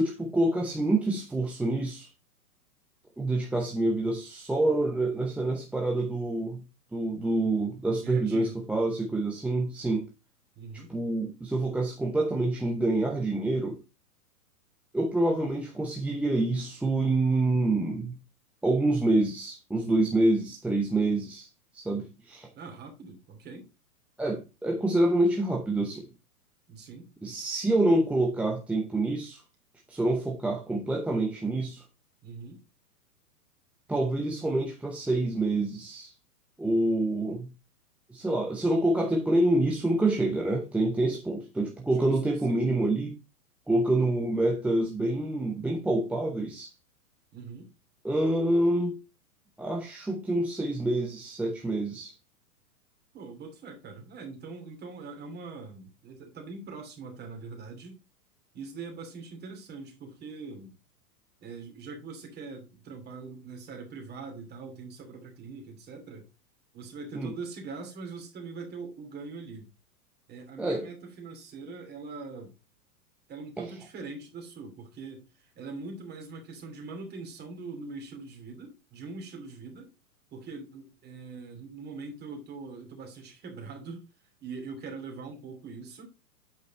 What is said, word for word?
tipo, colocasse muito esforço nisso, dedicasse minha vida só nessa, nessa parada do, do, do, das supervisões que eu faço e coisa assim, sim. Uhum. Tipo, se eu focasse completamente em ganhar dinheiro, eu provavelmente conseguiria isso em alguns meses, uns dois meses, três meses, sabe? Ah, rápido, ok. É, é consideravelmente rápido, assim. Sim. Se eu não colocar tempo nisso, tipo, se eu não focar completamente nisso, uhum. talvez somente para seis meses. Ou, sei lá, se eu não colocar tempo nenhum nisso, nunca chega, né? Tem, tem esse ponto. Então, tipo, colocando o tempo mínimo ali, colocando metas bem, bem palpáveis, uhum. hum, acho que uns seis meses, sete meses. Pô, boto fé, cara. É, então, então é uma... Tá bem próximo até, na verdade. Isso daí é bastante interessante, porque é, já que você quer trampar nessa área privada e tal, tendo sua própria clínica, etcétera, você vai ter hum. todo esse gasto, mas você também vai ter o, o ganho ali. É, a minha é. meta financeira, ela, ela é um pouco diferente da sua, porque ela é muito mais uma questão de manutenção do, do meu estilo de vida, de um estilo de vida, porque é, no momento eu tô, eu tô bastante quebrado e eu quero levar um pouco isso.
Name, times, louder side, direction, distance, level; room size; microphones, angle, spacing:
voice 1, 0.0-2.1 3.2-6.6 6.9-10.1 10.9-13.8 14.9-18.1 18.6-21.5 21.7-22.5 24.2-26.1 27.2-29.4 29.9-31.8 33.9-36.1 36.6-37.5 38.1-43.2 43.7-46.7 48.0-49.0 49.6-52.1 67.1-67.3 70.6-70.8 73.6-73.7, right 2 dB, 5° right, 0.7 m, -27 dB
voice 2, 8.0-8.7 10.6-10.9 22.6-23.7 26.7-27.0 32.2-32.6 41.8-42.7 47.3-47.7 53.1-58.0 58.5-60.7 61.4-66.3 66.7-69.7 70.3-72.5 73.3-79.9 80.3-84.1 84.4-86.1, right 4 dB, 20° right, 2.8 m, -42 dB
8.4 x 5.1 x 4.0 m
hypercardioid pair, 130°, 46 cm